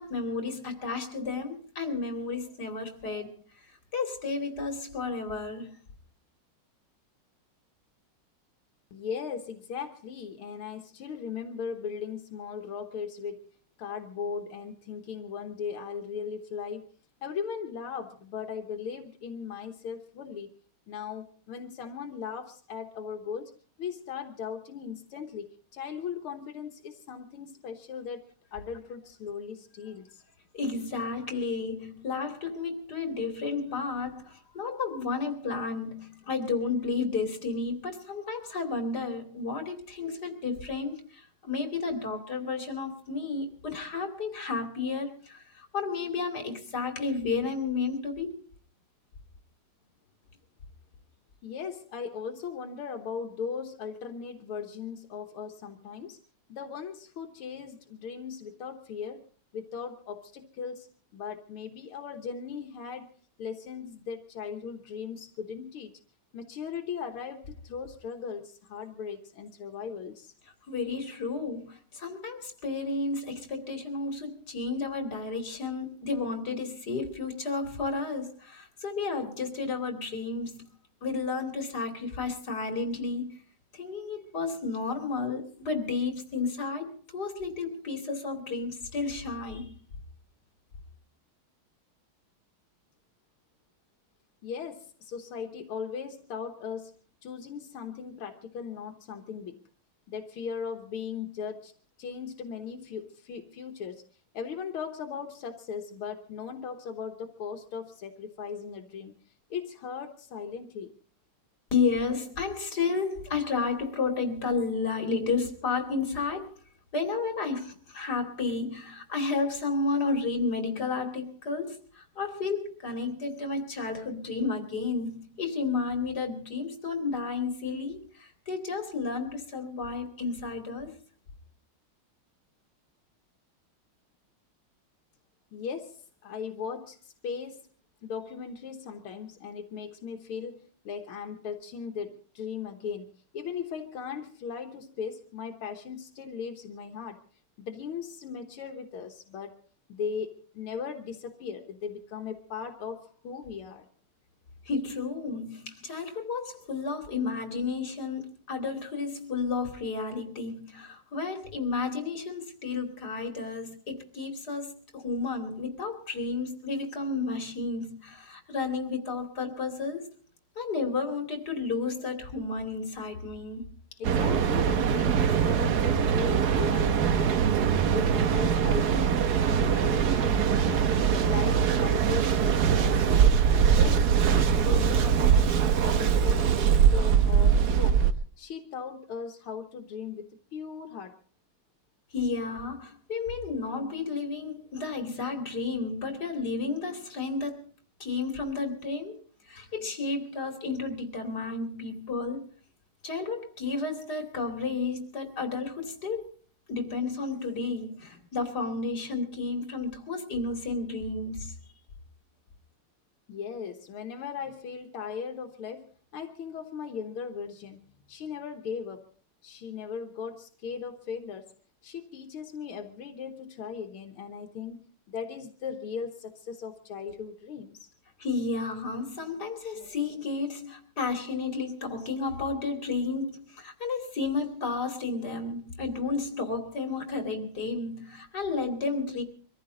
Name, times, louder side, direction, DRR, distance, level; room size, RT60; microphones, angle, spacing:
voice 1, 0.0-3.3 3.6-5.7 30.5-48.4 70.7-80.7 81.0-83.3 83.7-89.7 111.7-116.5 116.9-130.9 154.7-170.1 170.6-173.7 192.1-197.6 198.0-199.2 199.5-202.4 203.0-206.3 206.7-211.5 228.2-239.2, left 4 dB, 50° left, 4 dB, 3.1 m, -32 dB
voice 2, 8.9-13.4 13.8-16.9 17.2-20.5 20.9-23.5 23.8-28.2 28.5-30.2 51.4-56.2 56.5-59.3 59.5-63.1 63.4-65.9 66.3-70.3 94.4-96.9 97.2-99.6 100.1-101.7 102.0-104.1 104.3-109.2 109.5-110.9 135.5-137.7 138.0-147.2 147.6-149.6 149.9-153.9 173.9-177.6 177.9-180.9 181.2-183.3 183.7-191.2 213.3-219.1 219.4-221.5 221.8-227.9, left 6 dB, 80° left, 4 dB, 2.0 m, -38 dB
Mechanical fan, 174.0-188.1, right 7 dB, 60° right, 1.2 m, -22 dB
24.0 x 14.5 x 3.8 m, 0.43 s
omnidirectional pair, 2.3 m